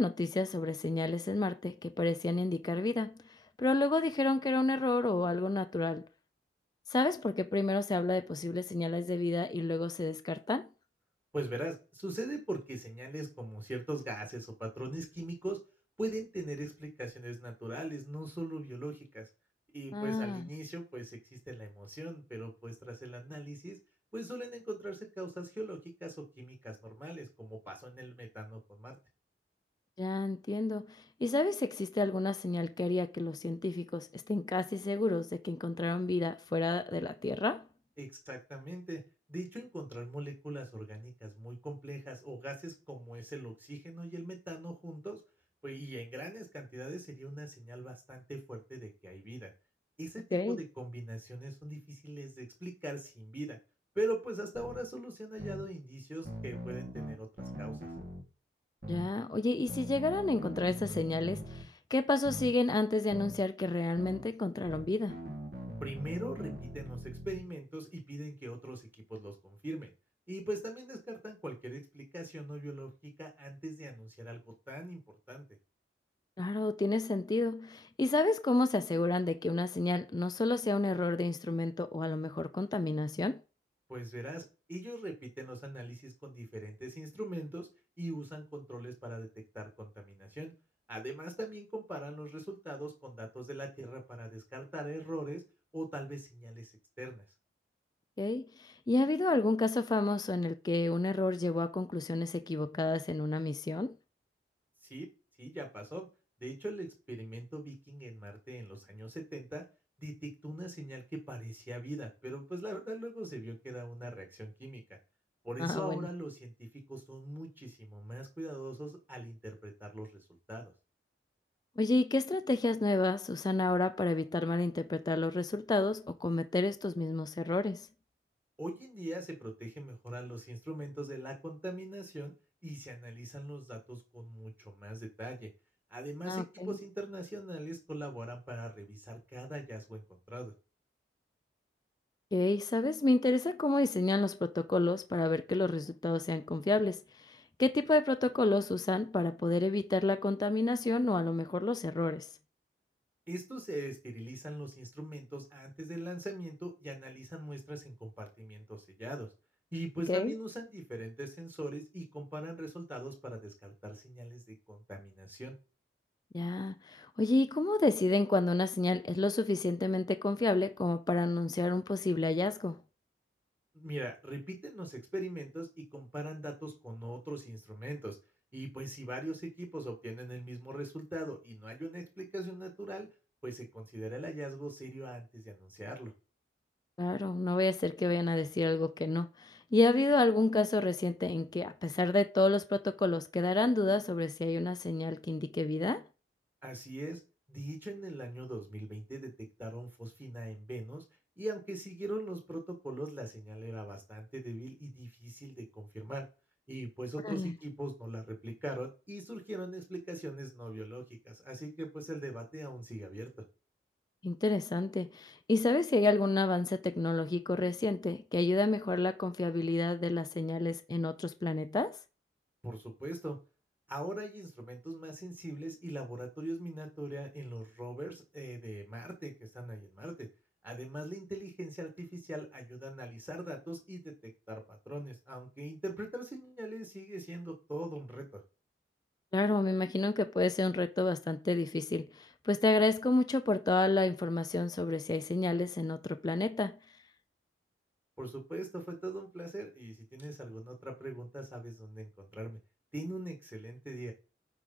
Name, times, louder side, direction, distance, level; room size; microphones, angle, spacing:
voice 1, 0.0-6.1 6.9-10.7 19.9-20.5 30.0-37.6 50.3-50.6 58.9-65.2 76.4-83.4 98.2-104.0 115.6-116.1 121.8-127.9 136.3-136.7 142.3-152.3 160.1-160.3 166.3-172.8 187.0-196.0 207.2-207.5 214.2-222.0 239.3-246.8, left 2 dB, 20° left, 0.3 m, -30 dB
voice 2, 11.3-15.6 16.0-19.3 19.7-23.8 24.1-29.0 38.0-39.0 39.3-45.2 45.6-49.5 50.0-53.6 53.9-57.8 65.8-69.9 70.3-74.4 74.7-75.0 75.3-75.4 83.9-87.7 88.0-89.3 89.5-90.5 90.9-95.4 95.7-96.7 97.0-97.2 104.8-105.1 105.4-106.1 106.4-109.6 110.0-115.0 115.4-120.7 128.6-132.3 132.6-135.5 135.9-140.5 153.3-159.3 159.7-165.5 173.7-178.2 178.5-183.1 183.4-186.1 196.6-197.2 197.5-201.0 201.4-206.3 206.7-213.3 222.6-223.4 223.9-230.3 230.6-238.4 248.2-252.6 252.9-254.1, right 1 dB, 10° right, 1.7 m, -42 dB
sound 1, 54.5-54.8 55.4-55.7 56.3-58.2 58.8-59.1 59.7-61.7 62.2-62.5 63.1-63.4 64.0-64.2 64.7-67.4, equal, 55° right, 1.8 m, -42 dB
9.2 x 5.0 x 3.9 m
head